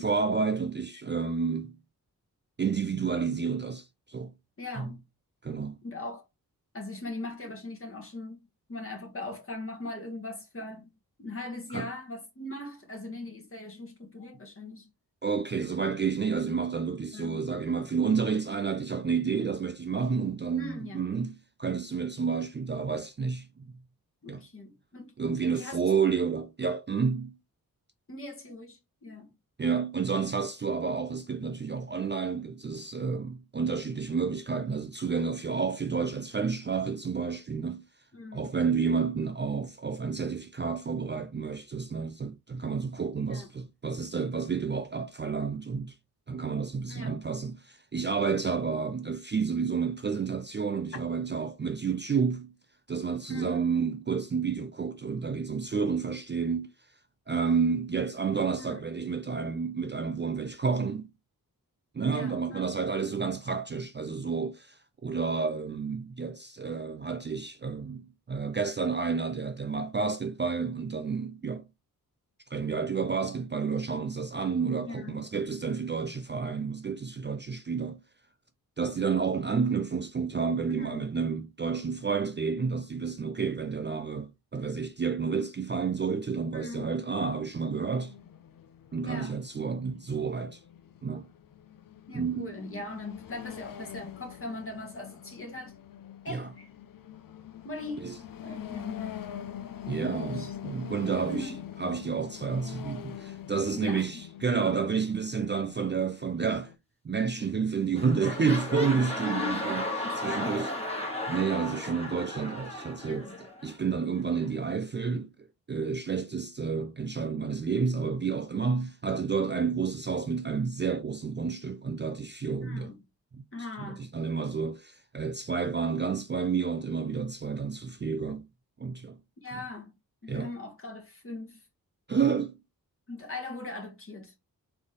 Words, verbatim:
Vorarbeit und ich ähm, individualisiere das. So. Ja. Genau. Und auch, also ich meine, die macht ja wahrscheinlich dann auch schon, man einfach beauftragen, mach mal irgendwas für ein halbes Jahr, was die macht. Also nee, die ist da ja schon strukturiert wahrscheinlich. Okay, soweit gehe ich nicht. Also ich mache dann wirklich so, sage ich mal, für eine Unterrichtseinheit, ich habe eine Idee, das möchte ich machen und dann hm, ja. mh, könntest du mir zum Beispiel da, weiß ich nicht, ja, okay. irgendwie eine Folie oder, ja. Mh. Nee, erzähl ruhig, ja. Ja, und sonst hast du aber auch, es gibt natürlich auch online, gibt es äh, unterschiedliche Möglichkeiten, also Zugänge für auch für Deutsch als Fremdsprache zum Beispiel, ne? Mhm. Auch wenn du jemanden auf, auf ein Zertifikat vorbereiten möchtest, ne? Da, da kann man so gucken, was, ja. was ist da, was wird überhaupt abverlangt und dann kann man das ein bisschen ja. anpassen. Ich arbeite aber viel sowieso mit Präsentation und ich arbeite auch mit YouTube, dass man zusammen kurz ein Video guckt und da geht es ums Hören, Verstehen. Ähm, jetzt am Donnerstag werde ich mit einem, mit einem Wurm werde ich kochen. Ne? Ja, da macht man das halt alles so ganz praktisch. Also so, oder ähm, jetzt äh, hatte ich ähm, äh, gestern einer, der, der mag Basketball und dann, ja, sprechen wir halt über Basketball oder schauen uns das an oder ja. gucken, was gibt es denn für deutsche Vereine, was gibt es für deutsche Spieler. Dass die dann auch einen Anknüpfungspunkt haben, wenn die mal mit einem deutschen Freund reden, dass die wissen, okay, wenn der Name, was weiß ich, Dirk Nowitzki fallen sollte, dann weiß der halt, ah, habe ich schon mal gehört. Und kann ja. ich halt zuordnen. So halt. Ne? Ja, cool. Ja, und dann bleibt das ja auch besser im Kopf, wenn man da was assoziiert hat. Ey, ja. Molly. Ja, und da habe ich, hab ich dir auch zwei anzubieten. Das ist nämlich, genau, da bin ich ein bisschen dann von der, von der Menschenhilfe in die Hundehilfe umgestiegen. Zwischendurch. Nee, also schon in Deutschland auch. Ich, hatte jetzt, ich bin dann irgendwann in die Eifel, äh, schlechteste Entscheidung meines Lebens, aber wie auch immer, hatte dort ein großes Haus mit einem sehr großen Grundstück und da hatte ich vier Hunde. Ah. Da hatte ich dann immer so, äh, zwei waren ganz bei mir und immer wieder zwei dann zu Pflege. Und ja. Ja, wir ja. haben auch gerade fünf. Und einer wurde adoptiert.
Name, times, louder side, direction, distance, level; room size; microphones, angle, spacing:
voice 1, 0.0-1.8 2.6-4.3 4.8-4.9 5.4-5.8 11.7-11.9 15.2-23.5 24.3-24.4 25.2-27.4 29.6-37.8 38.3-45.9 46.3-52.5 52.9-56.7 57.3-61.1 61.9-71.7 72.5-78.0 78.8-88.1 88.9-90.6 91.0-91.3 92.1-92.6 96.3-96.5 98.0-98.2 99.9-101.5 101.8-106.7 107.0-109.8 110.2-110.7 111.3-113.3 113.6-122.9 123.3-123.4 123.8-128.5 128.8-129.2 130.3-130.5 132.1-132.6, right 5 dB, 30° right, 0.4 m, -30 dB
voice 2, 4.6-5.0 5.8-6.2 6.7-10.9 11.2-14.9 17.1-17.5 20.6-21.1 24.2-25.1 25.4-25.9 28.1-29.3 38.1-38.5 43.3-43.5 46.9-47.2 53.3-53.6 58.6-58.8 62.1-62.6 74.8-75.2 80.7-81.0 86.5-86.9 89.0-89.4 92.1-95.8 96.2-96.7 97.6-98.0 98.4-99.2 99.9-100.0 100.3-100.5 101.3-101.6 103.7-104.2 109.2-109.7 110.0-110.8 113.1-113.4 122.6-123.0 123.5-124.1 128.3-128.4 129.4-129.9 130.2-131.6 133.1-134.3, left 2 dB, 35° left, 1.6 m, -40 dB
sound 1, 87.7-106.7, left 10 dB, 65° left, 0.6 m, -44 dB
sound 2, 107.4-107.6 107.9-113.7 114.4-114.5, left 1 dB, 15° left, 1.6 m, -35 dB
4.0 x 3.5 x 3.2 m
wide cardioid pair, 115°, 36 cm